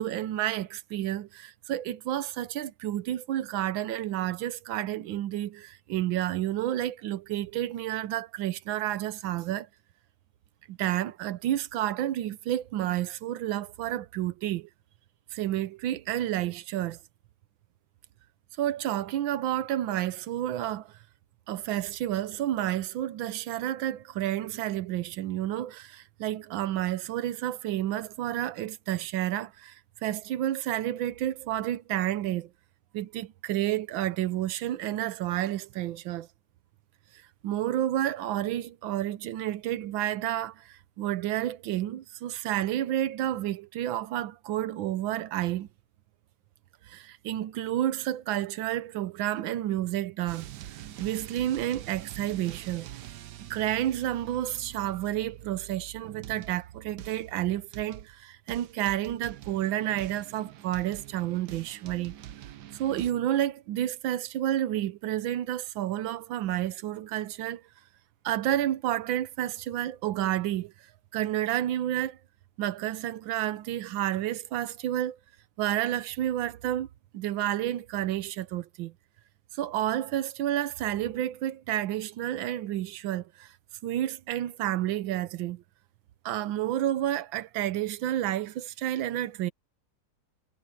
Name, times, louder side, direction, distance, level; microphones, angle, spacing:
voice 1, 0.0-9.7 10.7-14.7 15.3-17.0 18.6-21.0 21.5-32.5 32.9-36.3 37.4-45.7 46.9-52.9 53.5-62.2 62.7-67.6 68.2-70.7 71.1-72.2 72.6-75.2 75.6-76.9 77.1-78.9 79.5-83.5 83.8-85.6 86.2-89.5, right 12 dB, 85° right, 1.5 m, -30 dB
sound 1, 50.3-56.7 57.0-57.3 57.7-58.2 58.5-63.1, right 12 dB, 65° right, 1.2 m, -45 dB
omnidirectional pair, 2.1 m